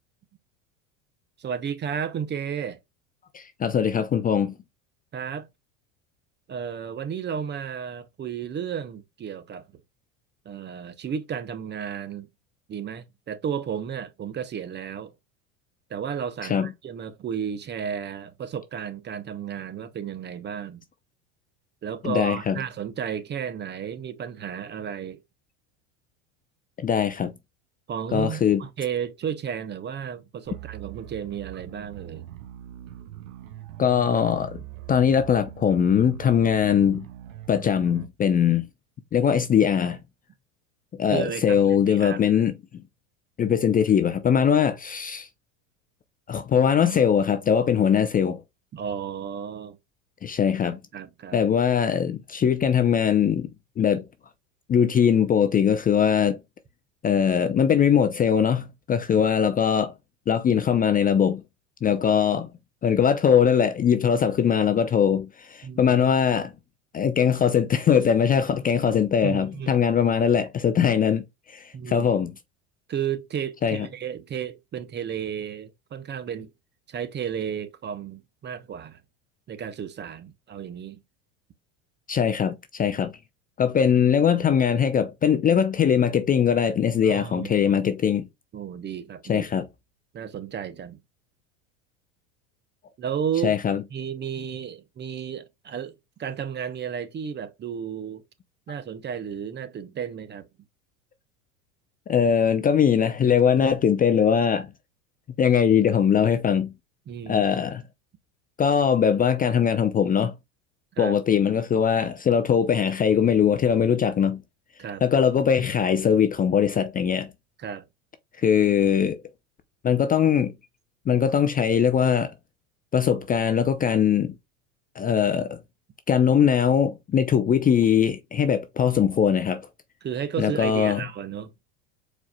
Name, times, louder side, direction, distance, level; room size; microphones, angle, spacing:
voice 1, 1.4-2.8 5.1-5.5 6.5-9.7 10.4-12.3 12.7-15.1 15.9-20.8 21.8-25.2 27.9-32.2 41.1-42.4 48.7-49.8 50.9-51.4 65.6-65.9 69.2-69.8 71.7-72.1 72.9-76.5 76.9-79.0 79.5-81.0 87.0-87.7 88.5-89.5 90.1-91.0 93.0-93.5 93.9-98.2 98.7-100.5 107.1-107.5 110.9-111.2 114.8-115.0 117.6-117.8 130.0-131.5, right 8 dB, 25° right, 0.8 m, -33 dB
voice 2, 3.3-4.5 16.5-16.7 22.0-22.6 26.8-27.4 28.1-28.6 33.8-34.6 34.9-37.1 37.5-38.6 39.1-40.0 41.0-42.5 43.4-45.3 46.3-48.4 50.2-50.8 51.3-53.5 53.8-54.0 54.7-56.4 57.0-59.9 60.3-61.4 61.8-62.5 62.8-66.5 66.9-72.4 73.6-73.8 82.1-83.1 83.6-88.3 89.3-89.7 93.4-93.8 102.1-104.7 105.4-106.7 107.3-107.8 108.6-110.3 111.0-114.4 115.0-117.3 118.4-119.2 119.8-120.5 121.1-122.3 122.9-124.3 125.0-125.6 126.1-129.6 130.4-131.0, left 8 dB, 20° left, 0.5 m, -21 dB
sound 1, 30.4-38.1, right 12 dB, 75° right, 1.3 m, -42 dB
4.6 x 4.4 x 2.2 m
supercardioid pair, 110°, 39 cm